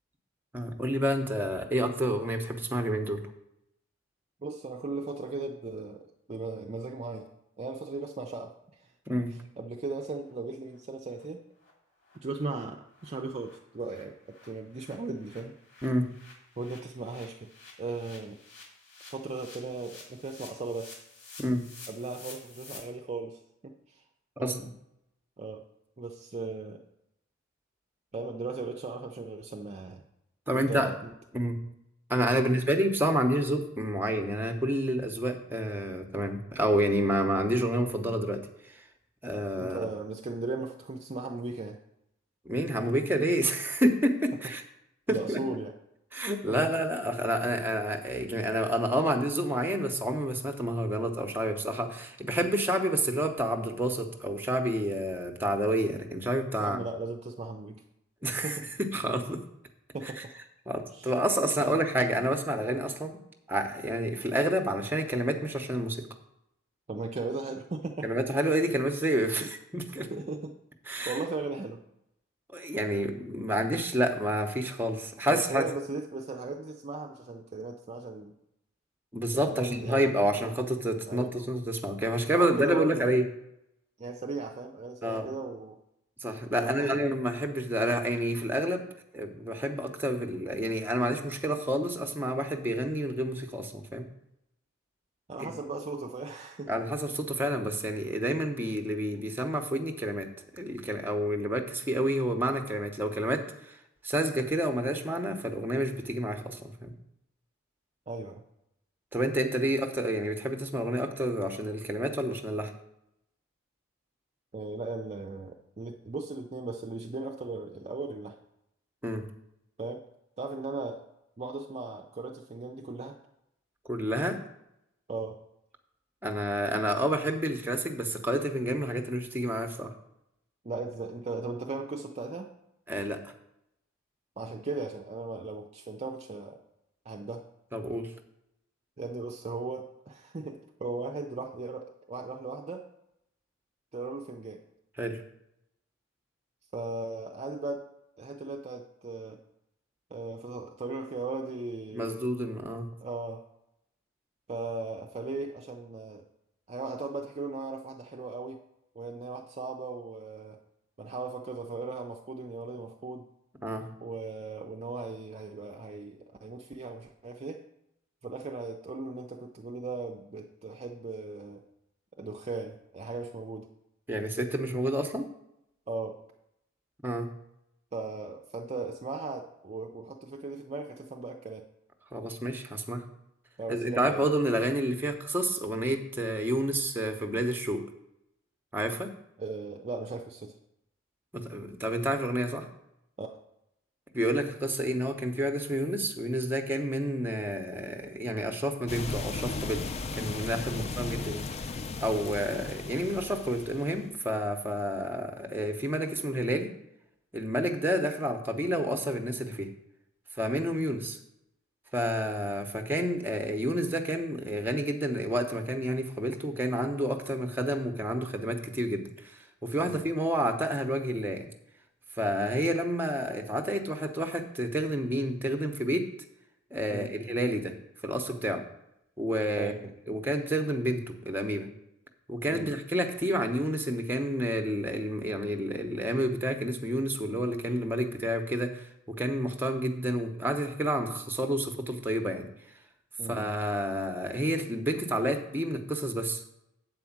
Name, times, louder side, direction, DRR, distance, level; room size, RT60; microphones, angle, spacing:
voice 1, 0.5-3.2 9.1-9.3 15.8-16.1 21.4-21.6 24.4-24.7 30.5-30.9 31.3-31.6 32.1-38.8 39.2-39.9 42.4-44.6 45.1-45.4 46.1-56.8 58.2-59.4 60.0-60.2 60.7-63.2 63.5-66.0 68.0-70.1 70.9-71.2 72.5-75.7 79.1-83.2 85.0-85.3 86.2-88.8 89.1-94.1 95.4-95.5 96.7-100.3 100.5-103.8 104.0-106.9 109.1-112.7 119.0-119.2 123.9-124.4 126.2-129.9 132.9-133.2 137.7-138.1 145.0-145.2 151.9-152.9 163.6-163.9 174.1-175.3 177.0-177.3 182.1-183.0 183.7-187.8 188.7-189.1 191.3-192.7 194.1-199.8 200.1-206.7 207.3-209.7 210.4-211.2 211.9-221.5 222.2-226.0 226.7-227.7 228.0-228.6 229.2-229.7 230.1-231.7 232.3-242.5 243.3-246.4, right 1 dB, 10° right, 5 dB, 0.8 m, -29 dB
voice 2, 4.4-7.3 7.6-8.5 9.3-11.4 12.1-14.2 14.4-15.5 16.6-17.5 17.8-18.4 19.1-21.1 21.9-24.0 24.4-24.6 25.4-25.6 26.0-26.8 28.1-30.0 30.5-31.1 32.4-32.6 39.6-41.8 45.1-45.7 46.5-46.6 56.6-57.8 58.4-58.5 59.9-60.4 60.9-61.1 61.6-61.8 66.9-68.1 69.4-69.5 70.1-70.5 71.1-71.8 75.3-78.3 79.3-80.5 81.1-81.4 82.2-83.1 84.0-85.8 86.6-87.0 95.3-96.7 108.1-108.4 114.5-118.4 119.8-120.0 120.4-121.0 121.4-123.2 125.1-125.4 130.6-132.5 134.4-136.6 137.1-137.4 139.0-142.9 143.9-144.6 146.7-147.9 148.2-149.4 150.1-152.2 153.0-153.4 154.5-156.2 156.7-158.6 159.0-160.6 161.0-163.2 164.0-167.6 168.2-171.6 172.2-173.7 175.9-176.2 177.9-181.7 183.6-184.3 189.4-190.6 193.2-193.4 200.7-200.9 219.9-220.0 226.9-227.1 229.6-229.9 232.5-232.7 243.2-243.5, right 3 dB, 30° right, 2 dB, 0.5 m, -37 dB
sound 1, 9.8-9.9 10.2-10.3 10.7-10.8 11.1-11.2 11.6-11.7 12.0-12.2 12.5-12.6 12.9-22.8, left 3 dB, 55° left, 2.9 m, -51 dB
sound 2, 198.9-204.1, left 3 dB, 30° left, 0.4 m, -36 dB
7.8 x 4.8 x 7.2 m, 0.81 s
head